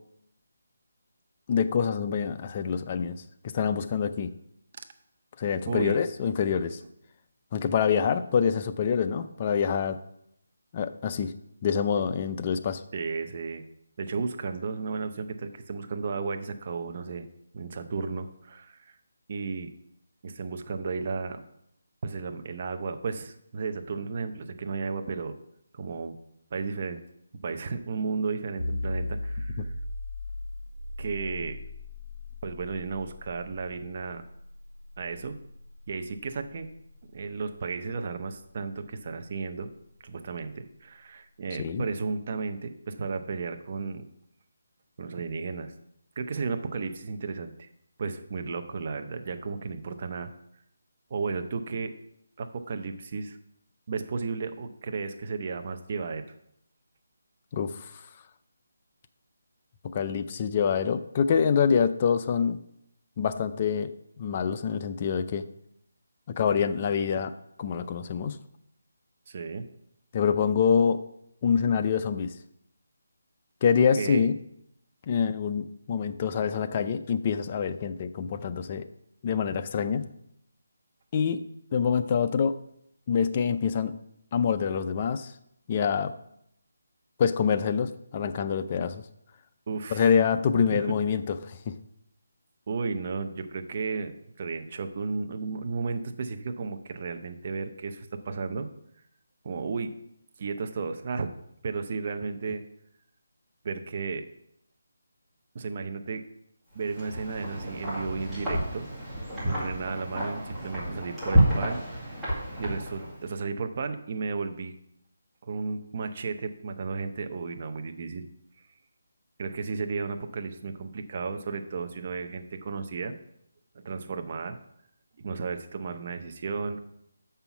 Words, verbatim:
de cosas nos vayan a hacer los aliens que estarán buscando aquí. ¿Serían superiores Uy. o inferiores? Aunque para viajar podría ser superiores, ¿no? Para viajar así, de ese modo, entre el espacio. Sí, sí. De hecho, buscando, es una buena opción que tal que estén buscando agua y se acabó, no sé, en Saturno. Y estén buscando ahí la, pues el, el agua. Pues, no sé, Saturno es un ejemplo, sé que no hay agua, pero como un país diferente, un país, un mundo diferente, un planeta. Que, pues bueno, vienen a buscarla, vienen a, a eso. Y ahí sí que saquen eh, los países las armas tanto que están haciendo, supuestamente. Eh, sí. Presuntamente, pues para pelear con, con los alienígenas. Creo que sería un apocalipsis interesante. Pues muy loco, la verdad, ya como que no importa nada. O bueno, ¿tú qué apocalipsis ves posible o crees que sería más llevadero? Uf, apocalipsis llevadero. Creo que en realidad todos son bastante malos en el sentido de que acabarían la vida como la conocemos. Sí. Te propongo un escenario de zombies. ¿Qué harías Ok. si en algún momento sales a la calle y empiezas a ver gente comportándose de manera extraña y de un momento a otro ves que empiezan a morder a los demás y a pues comérselos, arrancándoles pedazos? ¿Cuál Uf. sería tu primer movimiento? Uy, no, yo creo que estaría en shock un, un- un momento específico como que realmente ver que eso está pasando. Como, uy, quietos todos. Ah, pero sí realmente ver que, o sea, imagínate ver una escena de eso así en vivo y en directo, no tener nada a la mano, simplemente salir por el pan y resulta, o sea, salí por pan y me devolví con un machete matando gente. Uy, no, muy difícil. Creo que sí sería un apocalipsis muy complicado, sobre todo si uno ve gente conocida, transformada, y no saber si tomar una decisión,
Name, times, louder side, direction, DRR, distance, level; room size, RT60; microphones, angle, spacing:
voice 1, 1.5-3.2 3.5-4.3 5.4-6.8 7.5-10.0 10.7-11.3 11.6-12.8 41.6-41.8 57.5-57.9 59.9-62.6 63.2-63.9 64.2-65.5 66.3-67.3 67.6-68.4 70.1-71.0 71.4-72.3 73.6-74.4 75.1-78.9 79.2-80.1 81.1-81.4 81.7-82.6 83.1-84.0 84.3-85.3 85.7-86.1 87.2-89.0 89.9-91.8, left 7 dB, 25° left, 10 dB, 0.4 m, -26 dB
voice 2, 5.6-6.0 12.9-13.6 14.0-17.3 17.5-18.9 19.3-19.7 20.2-21.4 22.0-25.4 25.7-26.2 26.5-27.0 27.4-29.7 31.0-31.6 32.4-34.2 35.0-35.4 35.9-36.7 37.1-39.7 40.0-44.0 45.0-45.7 46.2-47.7 48.0-50.3 51.1-51.9 52.4-53.4 53.9-56.2 69.3-69.6 73.8-74.3 89.7-90.2 90.7-90.9 92.7-94.1 94.4-98.7 99.4-99.9 100.4-101.3 101.6-102.6 103.6-104.3 105.5-106.2 106.7-108.9 109.4-112.1 112.6-114.7 115.4-118.3 119.4-123.1 123.7-124.6 125.2-126.8, right 4 dB, 35° right, 7 dB, 0.7 m, -33 dB
sound 1, 28.6-40.0, left 2 dB, 70° left, 1.2 m, -39 dB
Wind, 106.8-113.3, right 1 dB, 5° right, 1.9 m, -29 dB
6.8 x 5.7 x 6.0 m, 0.76 s
figure-of-eight pair, 170°, 0 cm